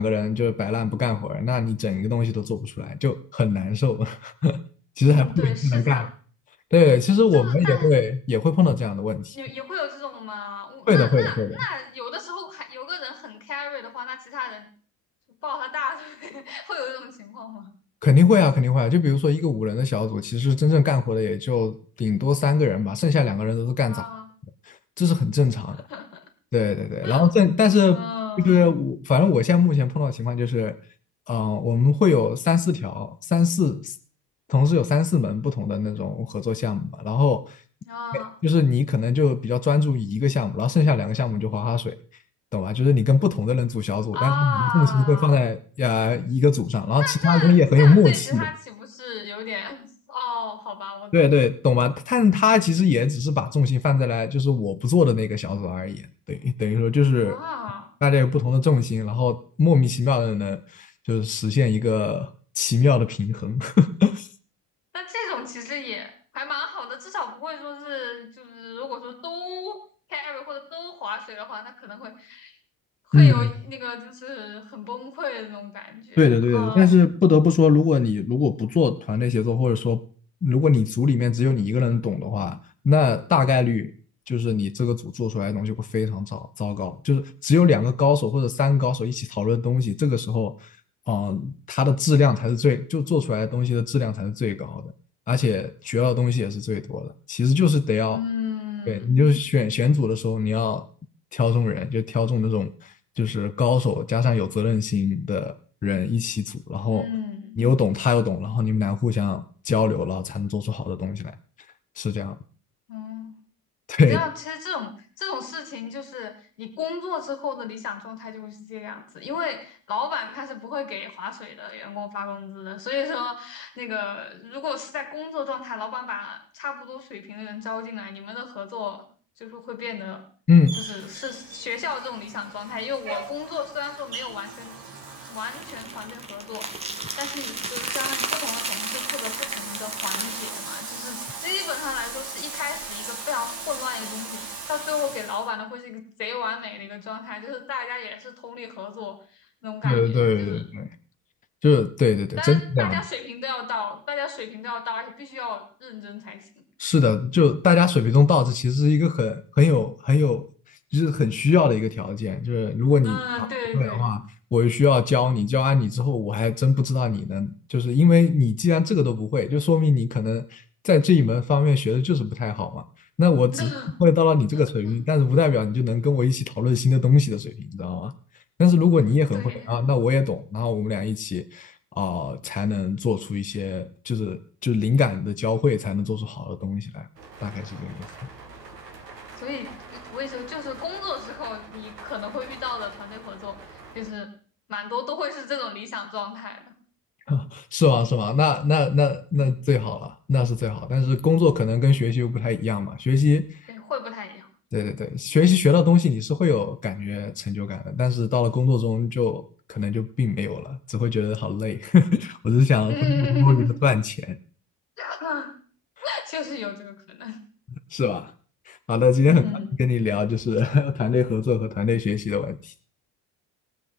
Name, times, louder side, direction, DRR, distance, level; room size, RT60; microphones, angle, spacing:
voice 1, 0.0-4.6 5.0-6.1 6.7-9.4 10.9-11.5 18.0-24.0 24.7-25.8 26.5-28.0 28.4-30.7 31.3-33.9 34.5-37.6 38.4-42.0 42.5-48.4 51.1-57.4 58.0-62.3 62.6-64.3 73.1-73.5 76.2-80.0 80.4-82.6 82.8-83.9 84.3-90.5 91.1-94.9 95.3-98.2 98.9-100.9 101.3-102.7 103.2-105.5 105.8-107.0 107.6-111.3 112.0-112.4 113.9-114.2 130.5-130.8 149.8-150.9 151.6-153.0 156.8-160.4 160.9-163.2 163.7-164.2 164.5-172.8 173.2-173.7 174.0-178.1 178.6-187.1 187.4-188.3 197.3-203.5 204.7-214.4 217.9-218.3 218.7-219.4 219.8-222.7, left 6 dB, 15° left, 10 dB, 0.7 m, -21 dB
voice 2, 5.1-6.1 7.3-7.9 9.3-14.7 15.4-17.7 23.9-24.3 25.9-26.2 27.0-27.2 27.9-28.6 37.9-38.4 44.1-45.4 47.0-51.3 57.2-57.9 64.9-69.8 70.1-72.6 73.1-76.2 76.5-77.1 98.1-99.2 106.9-107.6 112.9-113.3 114.0-129.0 129.4-130.2 130.9-134.8 135.3-150.6 152.4-156.7 163.0-164.0 173.5-173.9 179.3-179.8 189.4-194.3 194.7-196.7 199.3-199.5 203.7-204.5 212.9-213.8 215.0-215.5 216.0-217.4 219.3-219.7, left 7 dB, 75° left, 8 dB, 2.0 m, -33 dB
Bathtub (filling or washing), 130.6-145.5, right 4 dB, 45° right, 3.0 m, -37 dB
sound 1, 135.5-140.5, right 2 dB, 10° right, 1.7 m, -32 dB
sound 2, 187.2-194.1, right 3 dB, 75° right, 1.9 m, -44 dB
20.0 x 7.4 x 4.0 m, 0.42 s
figure-of-eight pair, 60°, 49 cm